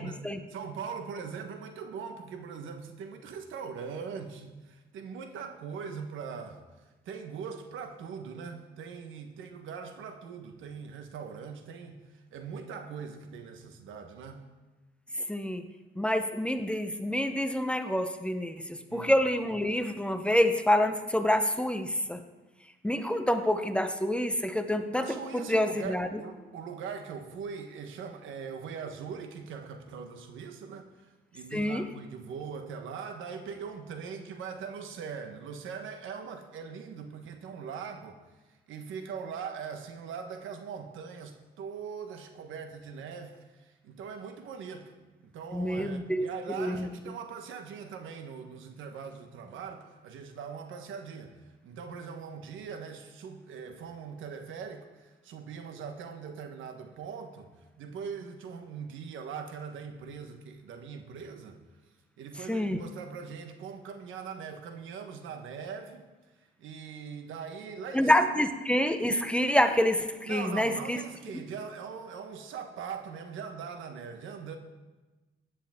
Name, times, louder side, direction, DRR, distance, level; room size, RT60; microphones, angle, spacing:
voice 1, 0.5-6.6 7.0-14.4 18.9-19.1 25.0-38.2 38.7-44.9 45.2-51.4 51.6-57.5 57.8-61.6 62.2-66.0 66.6-68.1 70.2-74.6, right 6 dB, 80° right, 7 dB, 1.3 m, -41 dB
voice 2, 15.3-15.7 16.0-22.2 22.8-25.1 25.3-26.2 31.5-31.8 45.5-46.9 62.5-62.8 67.9-71.0, left 1 dB, 5° left, 7 dB, 0.8 m, -27 dB
15.5 x 10.0 x 3.6 m, 1.2 s
cardioid pair, 90°, 20 cm